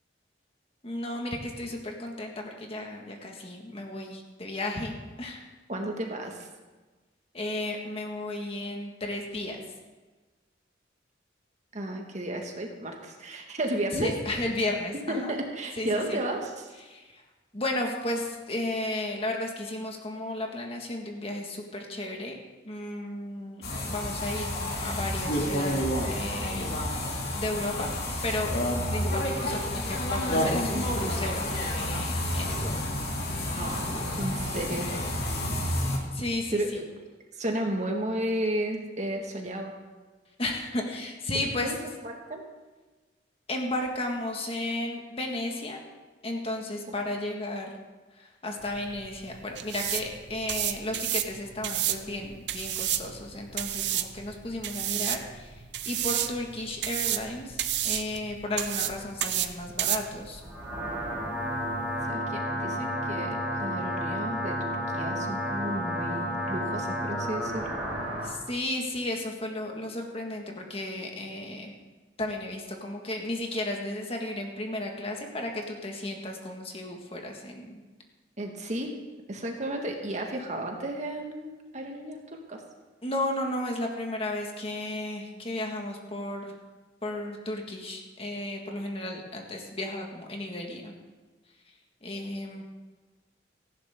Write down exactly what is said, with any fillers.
No, mira que estoy súper contenta porque ya, ya casi me voy de viaje. Eh, me voy en tres días. Ah, ¿qué día es hoy? Martes. ¿El Sí, viernes? el viernes. Ajá. Sí, ¿Y a sí, dónde sí. vas? Bueno, pues eh, la verdad es que hicimos como la planeación de un viaje súper chévere. Mm, vamos a ir como a varias ciudades de, de Europa, pero principalmente solo lo que vamos a hacer es un crucero eh, en Europa. ¿En serio? Sí, sí, Pero sí. suena muy, muy eh, soñado. Sí, pues ¿Dónde embarcan? embarcamos en Venecia, entonces para llegar hasta Venecia, bueno, mira que eh, los tiquetes estaban pues bien, bien costosos, entonces como que nos pusimos a mirar y por Turkish Airlines eh, por alguna razón salían más baratos. ¿Sabes qué? Dicen que las aerolíneas de Turquía son como muy lujosas, por así decirlo. Sí, sí, eso fue lo, lo sorprendente porque eh, también he visto como que ni siquiera es necesario ir en primera clase para que tú te sientas como si fueras en... Eh, sí, exactamente. ¿Y has viajado antes en aerolíneas turcas? No, no, no, es la primera vez que, que viajamos por, por Turkish. Eh, por lo general antes viajaba como en Iberia. Em,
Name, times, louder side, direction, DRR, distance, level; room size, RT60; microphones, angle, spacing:
voice 1, 0.8-5.4 7.3-9.6 14.0-15.3 15.8-16.2 16.9-17.2 17.5-22.4 22.6-26.9 27.3-27.9 28.2-28.6 28.9-31.5 31.8-32.9 36.1-36.8 40.4-41.7 43.5-45.8 46.2-47.7 48.2-60.4 68.2-71.7 72.2-77.8 83.0-86.5 87.0-90.9 92.0-92.6, left 1 dB, 35° left, 2 dB, 1.9 m, -34 dB
voice 2, 5.7-6.5 11.7-14.1 15.1-16.7 33.6-34.9 36.5-36.9 37.3-39.7 41.6-41.8 42.0-42.4 62.0-64.6 64.9-67.7 78.4-78.9 79.3-82.2 82.5-82.6, right 1 dB, 40° right, 2 dB, 1.9 m, -33 dB
sound 1, 23.6-36.0, left 1 dB, 60° left, 2.7 m, -30 dB
sound 2, 48.6-62.1, right 11 dB, 70° right, 0.8 m, -32 dB
sound 3, 60.3-68.3, equal, 5° right, 4.6 m, -31 dB
18.0 x 15.0 x 3.8 m, 1.3 s
head